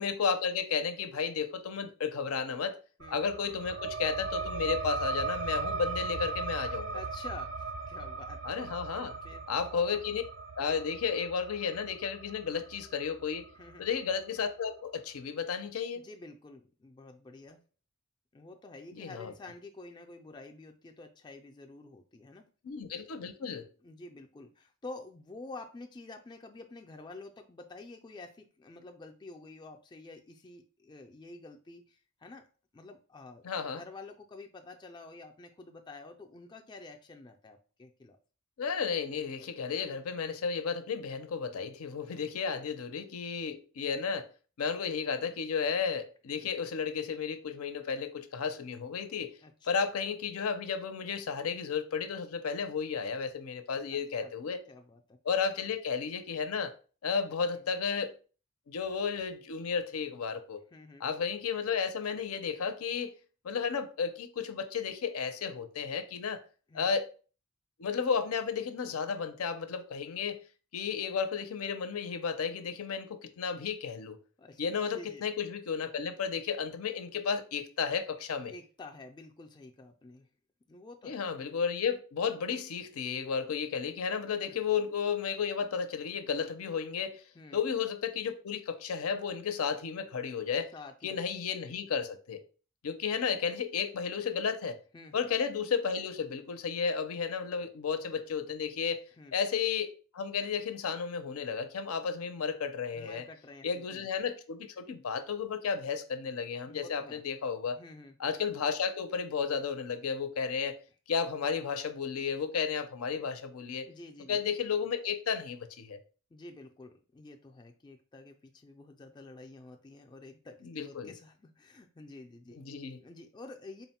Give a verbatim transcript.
मेरे को आकर के कह रहे हैं कि भाई देखो तुम घबराना मत, हुँ। अगर कोई तुम्हें कुछ कहता है तो तुम मेरे पास आ जाना, मैं हूँ बंदे लेकर के मैं आ जाऊँगा। अच्छा, क्या बात अरे! है! हाँ, हाँ। फिर? आप कहोगे कि नहीं अ, देखिए एक बार को ये है ना देखिए अगर किसी ने गलत चीज़ करी हो कोई, हुँ, तो हुँ। देखिए गलत के साथ-साथ आपको अच्छी भी बतानी चाहिए। जी, बिल्कुल, बहुत बढ़िया। वो तो है ही कि जी, हर हाँ। इंसान की कोई ना कोई बुराई भी होती है, तो अच्छाई भी ज़रूर होती है, है ना? हुँ, बिल्कुल, बिल्कुल। जी, बिल्कुल। तो वो आपने चीज़ आपने कभी अपने घरवालों तक बताई है कोई ऐसी मतलब गलती हो गई हो आपसे या इसी अ, यही गलती, है ना? मतलब अ, हाँ, हाँ। घरवालों को कभी पता चला हो या आपने खुद बताया हो, तो उनका क्या रिएक्शन रहता है आपके खिलाफ? अ, नहीं, नहीं देखिए कह रही है घर पे मैंने सिर्फ़ ये बात अपनी बहन को बताई थी, वो भी देखिए आधी-अधूरी कि ये है ना, मैं उनको यही कहा था कि जो है देखिए उस लड़के से मेरी कुछ महीनों पहले कुछ कहा-सुनी हो गई थी, पर अच्छा। आप कहेंगे कि जो है अभी जब मुझे सहारे की ज़रूरत पड़ी तो सबसे पहले वो ही आया वैसे मेरे पास ये अच्छा, कहते हुए। क्या बात है! और आप चलिए कह लीजिए कि है ना अ, बहुत हद हुँ। तक जो वो जूनियर थे एक बार को, हुँ, हुँ। आप कहेंगे कि मतलब ऐसा मैंने ये देखा कि मतलब है ना अ, कि कुछ बच्चे देखिए ऐसे होते हैं कि ना हुँ। अ, मतलब वो अपने आप में देखिए इतना ज़्यादा बनते हैं, आप मतलब कहेंगे कि एक बार को देखिए मेरे मन में यही बात आई कि देखिए मैं इनको कितना भी कह लूँ, ये अच्छा, ना मतलब जी, जी। कितना ही कुछ भी क्यों ना कर लें, पर देखिए अंत में इनके पास एकता है कक्षा में। एकता है, बिल्कुल सही कहा आपने। वो तो जी है। हाँ, बिल्कुल और ये बहुत बड़ी सीख थी एक बार को ये कह लीजिए कि है ना मतलब हुँ। देखिए वो उनको मेरे को ये बात पता चल गई ये गलत भी होंगे, हुँ। तो भी हो सकता है कि जो पूरी कक्षा है वो इनके साथ ही में खड़ी हो जाए, साथ ही कि नहीं ये नहीं कर सकते। जो कि है ना कह लीजिए एक पहलू से गलत है, हुँ, पर हुँ। कह लें दूसरे पहलू से बिल्कुल सही है। अभी है ना मतलब बहुत से बच्चे होते हैं देखिए, हुँ। ऐसे ही हम कह लीजिए कि इंसानों में होने लगा कि हम आपस में मर-कट रहे हैं, मर-कट रहे हैं, एक-दूसरे बिल्कुल। से है ना छोटी-छोटी बातों के ऊपर क्या बहस करने लगे हैं हम। वो जैसे तो है। आपने देखा होगा, हुँ, हुँ। आजकल भाषा के ऊपर ही बहुत ज़्यादा होने लग गया है, वो कह रहे हैं कि आप हमारी भाषा बोलिए, वो कह रहे हैं आप हमारी भाषा बोलिए, जी, तो जी, क्या जी। देखिए लोगों में एकता नहीं बची है। जी, बिल्कुल। ये तो है कि एकता के पीछे भी बहुत ज़्यादा लड़ाइयाँ होती हैं और एकता किसी और के बिल्कुल। साथ जी, जी, जी। जी, जी। जी, और ये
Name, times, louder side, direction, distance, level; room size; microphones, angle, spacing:
voice 1, 0.0-2.8 3.1-7.0 8.4-9.1 9.5-10.2 10.6-13.5 13.8-16.0 19.0-19.3 22.6-23.7 33.4-33.8 38.6-44.3 44.6-49.3 49.6-54.6 55.3-56.7 57.0-58.1 58.7-60.6 61.0-63.1 63.4-66.4 66.7-67.1 67.8-70.4 70.7-74.2 74.6-78.5 81.0-87.2 87.5-90.7 91.0-92.4 92.8-94.8 95.1-99.0 99.3-103.3 103.6-107.8 108.2-110.8 111.1-113.9 114.3-116.0 120.6-121.1 122.5-123.0, left 6 dB, 85° left, 0.5 m, -33 dB
sound 1, 3.0-14.1, right 4 dB, 55° right, 0.4 m, -37 dB
voice 2, 6.9-8.4 9.1-9.4 13.6-13.8 15.9-17.6 18.3-22.5 23.8-32.4 32.7-33.4 33.7-38.2 42.5-42.6 46.4-46.5 49.4-49.5 54.2-54.3 54.7-55.2 57.6-57.7 60.7-61.0 66.7-66.9 74.4-74.6 74.9-75.2 78.5-80.3 80.7-81.2 84.5-84.6 87.3-87.6 90.7-91.2 94.9-95.1 99.2-99.3 102.9-104.1 106.7-107.2 107.8-108.1 113.9-114.4 116.3-122.6 123.0-123.8, left 3 dB, 20° left, 0.3 m, -49 dB
3.8 x 2.1 x 4.1 m
head